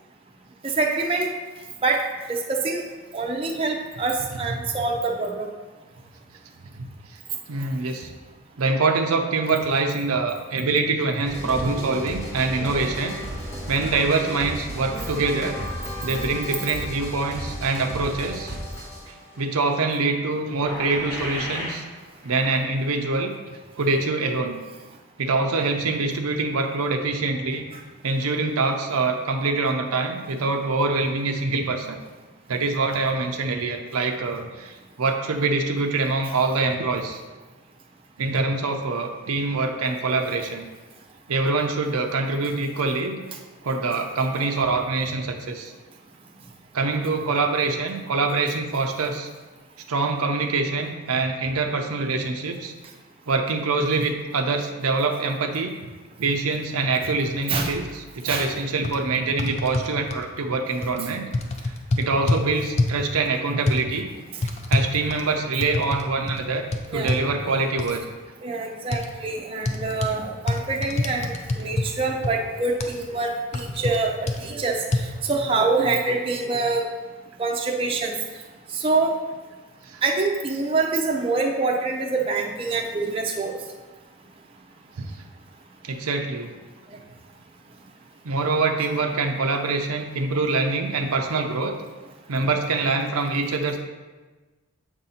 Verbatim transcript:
Disagreement, but discussing only help us and solve the problem. Mm, yes. The importance of teamwork lies in the ability to enhance problem solving and innovation. When diverse minds work together, they bring different viewpoints and approaches, which often lead to more creative solutions than an individual could achieve alone. It also helps in distributing workload efficiently, ensuring tasks are completed on the time without overwhelming a single person. That is what I have mentioned earlier. Like uh, work should be distributed among all the employees in terms of uh, teamwork and collaboration. Everyone should uh, contribute equally for the company's or organization success. Coming to collaboration, collaboration fosters strong communication and interpersonal relationships. Working closely with others develop empathy, patience, and active listening skills, which are essential for maintaining a positive and productive work environment. It also builds trust and accountability as team members rely on one another to Yeah. deliver quality work. Yeah, exactly. And uh, confident and natural but good teamwork teacher teachers. So how handle team uh, contributions. So I think teamwork is a more important is a banking and business roles. Exactly. Moreover, teamwork and collaboration improve learning and personal growth. Members can learn from each other's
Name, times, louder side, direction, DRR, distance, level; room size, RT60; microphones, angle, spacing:
voice 1, 0.6-1.3 1.8-2.0 2.3-2.8 3.1-5.5 57.5-57.7 58.3-58.5 66.9-67.1 68.4-76.8 77.4-78.2 78.7-79.2 80.0-83.5, right 3 dB, 25° right, 0 dB, 0.5 m, -25 dB
voice 2, 7.5-8.1 8.6-13.2 13.7-15.6 16.0-18.6 19.1-21.8 22.2-23.3 23.8-24.6 25.2-27.7 28.0-32.0 32.5-37.2 38.2-40.6 41.3-43.2 43.6-45.7 46.7-49.3 49.9-52.7 53.3-55.7 56.2-61.3 61.6-64.1 64.7-66.7 66.9-68.0 79.8-80.0 85.0-85.1 85.8-86.5 88.2-91.7 92.3-93.8, right 3 dB, 90° right, 4 dB, 0.6 m, -24 dB
sound 1, 11.3-19.5 20.6-21.9 22.2-22.7 22.9-23.0, equal, 15° left, 1.1 m, -34 dB
sound 2, 58.4-58.5 58.8-59.0 59.4-60.2 60.8-61.0 61.3-62.4 62.8-63.0 63.7-63.8 64.4-66.0 66.3-66.4 66.7-67.2 67.8-67.9 68.9-69.1 69.7-70.1 70.5-71.9 72.2-72.3 72.8-73.0 73.5-74.0 74.3-74.4 74.9-75.0, left 2 dB, 30° left, 0.4 m, -25 dB
7.4 x 2.7 x 5.6 m, 1.3 s
head